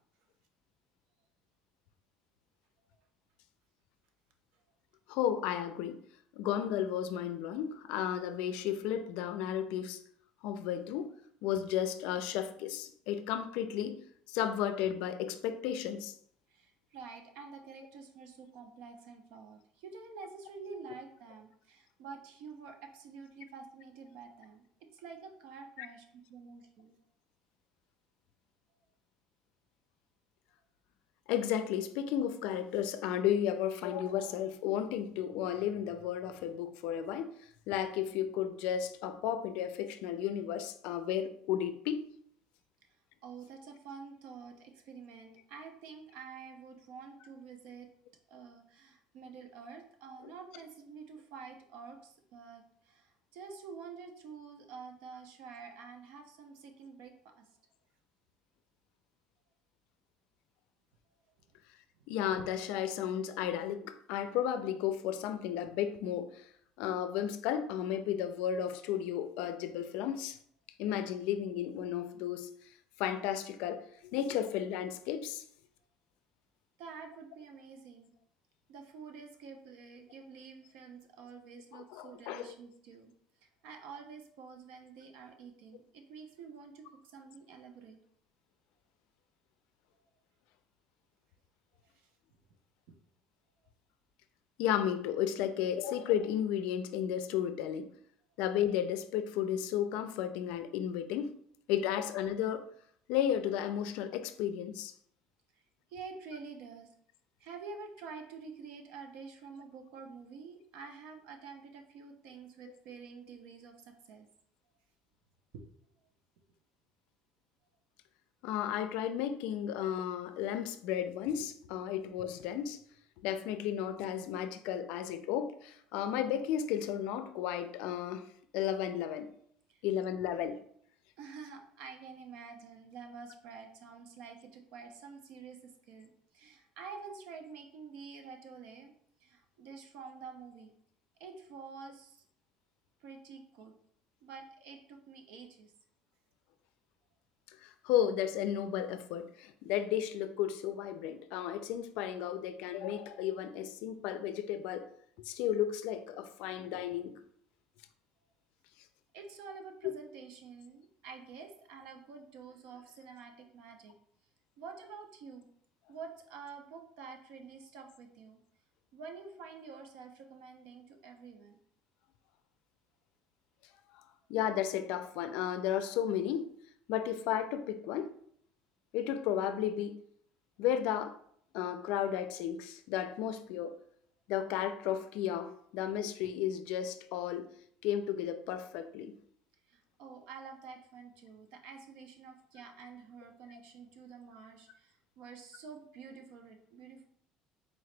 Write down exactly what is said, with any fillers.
Oh, I agree. Gone Girl was mind blowing. Uh, the way she flipped the narratives halfway through was just a chef kiss. It completely subverted by expectations. Right, and the characters were so complex and flawed. You didn't necessarily like them, but you were absolutely fascinated by them. It's like a car crash in slow motion. Exactly. Speaking of characters, uh, do you ever find yourself wanting to uh, live in the world of a book for a while? Like if you could just uh, pop into a fictional universe, uh, where would it be? Oh, that's a fun thought experiment. I think I would want to visit uh, Middle Earth, uh, not necessarily to fight orcs, but just to wander through uh, the Shire and have some second breakfast. Yeah, the Shire sounds idyllic. I'd probably go for something a bit more uh, whimsical, uh, maybe the world of Studio uh, Ghibli films. Imagine living in one of those fantastical nature-filled landscapes. That would be amazing. The food is Ghibli, Ghibli films always look so delicious too. I always pause when they are eating. It makes me want to cook something elaborate. Yeah, me too. It's like a secret ingredient in their storytelling. The way they desperate food is so comforting and inviting. It adds another layer to the emotional experience. Yeah, it really does. Have you ever tried to recreate a dish from a book or movie? I have attempted a few things with varying degrees of success. Uh, I tried making uh, lamb's bread once. Uh, it was dense, definitely not as magical as it hoped. Uh, my baking skills are not quite uh, eleven level. eleven level. I can imagine. Lava spread sounds like it requires some serious skill. I once tried making the ratatouille dish from the movie. It was pretty good, but it took me ages. Oh, that's a noble effort. That dish looked so vibrant. Uh, it's inspiring how they can make even a simple vegetable stew looks like a fine dining. It's all about presentation, I guess, and a good dose of cinematic magic. What about you? What's a book that really stuck with you? When you find yourself recommending to everyone? Yeah, that's a tough one. Uh, there are so many, but if I had to pick one, it would probably be where the uh, crowd that sings, the atmosphere, the character of Kia, the mystery is just all came together perfectly. Oh, I love that one too. The isolation of Kya and her connection to the marsh were so beautiful, beautiful.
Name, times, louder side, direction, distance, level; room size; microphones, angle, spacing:
voice 1, 5.1-6.0 6.3-10.0 10.4-11.1 11.4-14.0 14.3-16.2 25.8-25.9 31.3-37.3 37.7-42.0 62.1-66.5 66.8-70.4 70.8-72.5 73.0-75.4 81.7-82.5 94.6-97.9 98.4-101.3 101.7-102.7 103.1-104.9 118.4-122.8 123.2-128.3 128.5-129.3 129.8-130.6 147.6-154.9 155.2-157.1 174.3-176.5 176.9-178.1 178.9-180.0 180.6-181.2 181.5-183.8 184.3-187.5 187.8-189.1, left 10 dB, 75° left, 0.4 m, -33 dB
voice 2, 16.5-24.6 24.9-27.0 28.7-28.8 43.2-47.9 48.3-57.7 61.1-61.2 76.8-78.1 78.7-83.1 83.4-88.0 89.9-90.1 91.8-92.1 92.9-93.0 105.9-106.9 107.4-114.3 115.5-115.6 129.7-129.8 131.2-138.9 139.2-140.7 141.2-142.2 143.0-143.7 144.2-145.7 158.2-158.3 159.1-163.9 164.6-165.5 165.9-168.4 168.9-171.6 174.1-174.2 189.7-197.0, right 5 dB, 70° right, 0.7 m, -49 dB
4.0 x 2.9 x 3.2 m
cardioid pair, 175°, 2 cm